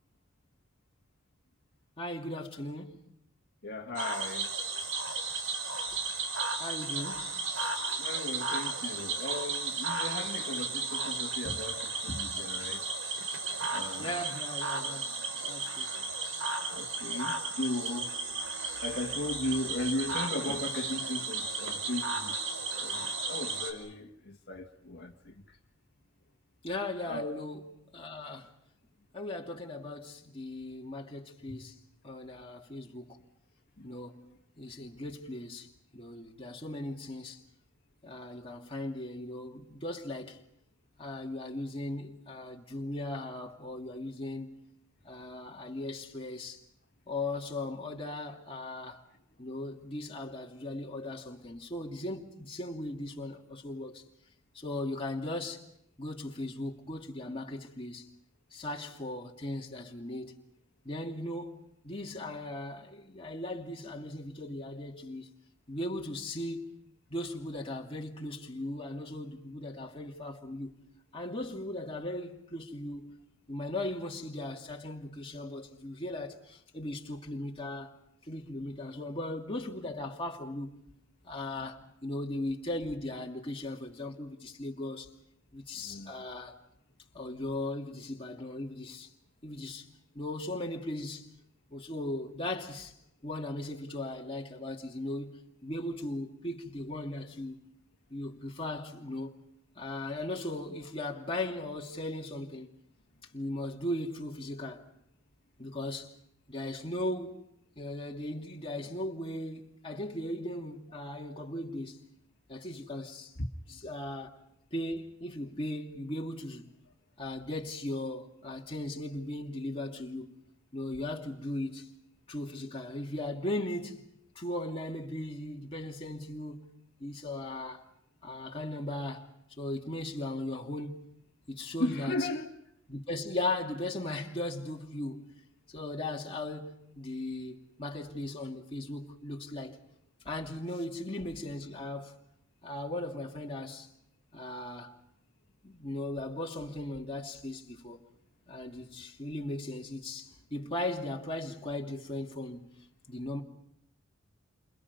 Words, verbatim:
Hi, good afternoon. Yeah, hi. How are you doing? Very well, thank you. Um, we were having a conversation previously about social media, right? Yeah, Um, yeah, yeah, that's that's true. okay. So, like I told you, uh, you were telling me about marketing things on, on Facebook. Um, that was very insightful, I think. Yeah, yeah, you Uh, know, uh, when we are talking about the marketplace on uh, Facebook, you know, it's a great place. You know, there are so many things uh, you can find there. You know, just like uh, you are using uh, Jumia app or you are using uh, AliExpress or some other uh, you know this app that usually order something. So the same the same way this one also works. So you can just go to Facebook, go to their marketplace, search for things that you need. Then you know this uh I like this amazing feature they added to it. You'll be able to see those people that are very close to you and also the people that are very far from you. And those people that are very close to you, you might not even see their certain location, but you hear that maybe it's two kilometer, three kilometer and so on. But those people that are far from you, uh, you know, they will tell you their location. For example, if it is Lagos, if it is mm, uh, Oyo, if it is Ibadan, if it is if it is you know so many places. So that is one amazing feature I like about it. You know, you'll be able to pick the one that you you prefer to you know. Uh, and also if you are buying or selling something, you must do it through physical because there is no uh, they, there is no way. I think they even uh, incorporate this. That is, you can s- s- uh, pay. If you pay, you'll be able to uh, get your uh, things maybe being delivered to you. No, you have to do it through physical. If you are doing it through online, maybe the person sent you his uh, uh, account number, so it means you are on your own. It shows that the person, yeah, the person might just dupe you. So that's how the marketplace on Facebook looks like. And you know, it really makes sense. I've uh, one of my friend has uh, you know, I bought something on that space before, and it really makes sense. It's the price. Their price is quite different from the norm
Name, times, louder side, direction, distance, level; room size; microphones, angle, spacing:
voice 1, 2.0-3.1 6.6-7.4 14.0-16.0 26.6-28.5 29.1-31.8 32.0-33.2 33.8-34.3 34.6-35.7 35.9-37.4 38.0-40.4 41.0-44.6 45.0-46.6 47.1-49.0 49.4-54.0 54.5-55.6 56.0-58.1 58.5-60.3 60.8-61.6 61.8-65.3 65.7-66.7 67.1-70.8 71.1-78.0 78.3-80.8 81.2-85.1 85.5-86.6 87.1-89.1 89.4-89.9 90.1-91.3 91.7-92.9 93.2-97.6 98.1-99.4 99.8-102.7 103.3-104.8 105.6-106.1 106.5-107.4 107.8-112.0 112.5-113.3 113.7-114.3 114.7-116.7 117.2-120.3 120.7-121.9 122.3-124.1 124.3-126.7 127.0-127.9 128.2-129.3 129.6-131.1 131.5-132.3 132.9-135.4 135.7-139.8 140.2-142.2 142.6-143.9 144.3-144.9 145.6-148.0 148.5-152.7 153.1-153.4, left 1 dB, 25° left, 2.7 m, -38 dB
voice 2, 3.6-4.5 8.0-12.8 13.7-14.1 16.7-18.1 18.8-22.5 22.8-25.1 27.0-27.4 33.8-33.9 85.8-86.1 131.8-132.5, left 1 dB, 55° left, 1.8 m, -36 dB
Cricket / Frog, 3.9-23.7, right 3 dB, 85° right, 4.8 m, -34 dB
30.0 x 27.5 x 5.5 m
head